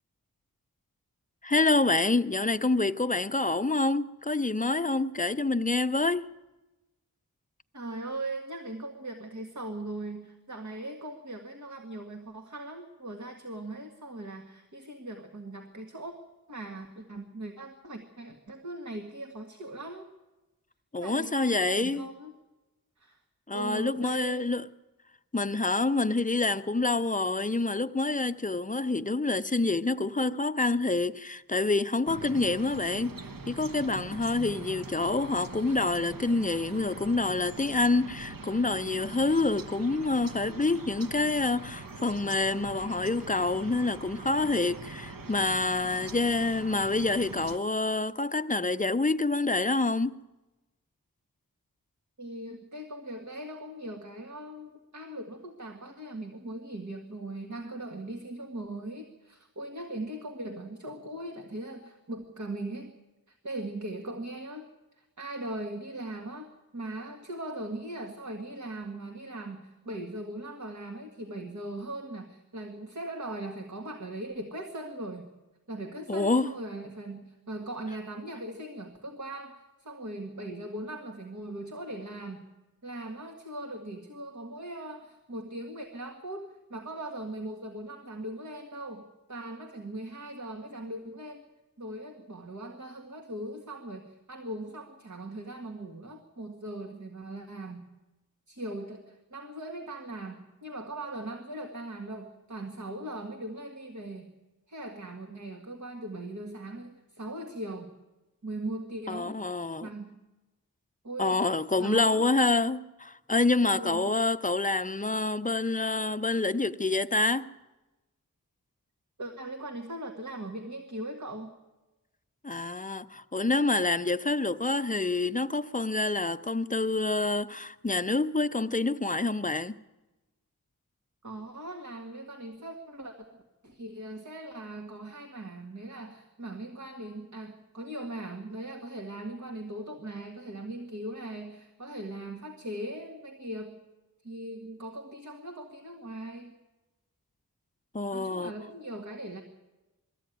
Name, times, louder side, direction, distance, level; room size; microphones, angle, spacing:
voice 1, 1.4-6.3 20.9-22.1 23.5-24.7 25.3-33.2 33.5-50.1 76.1-76.5 109.1-109.9 111.2-117.5 122.4-129.8 147.9-148.5, left 3 dB, 20° left, 0.6 m, -27 dB
voice 2, 7.7-16.1 16.5-20.1 20.9-22.3 23.0-23.2 23.5-24.5 52.2-63.0 63.3-64.7 65.0-75.3 75.7-82.5 82.8-91.4 91.8-97.9 98.5-104.3 104.7-107.9 108.4-109.4 109.8-110.2 111.0-112.3 113.6-114.1 119.2-121.5 131.2-133.4 133.6-143.8 144.2-146.5 148.1-149.4, right 1 dB, 55° right, 1.8 m, -39 dB
sound 1, 32.1-47.6, right 3 dB, 70° right, 1.2 m, -43 dB
20.5 x 14.0 x 9.2 m
wide cardioid pair, 60°, 35 cm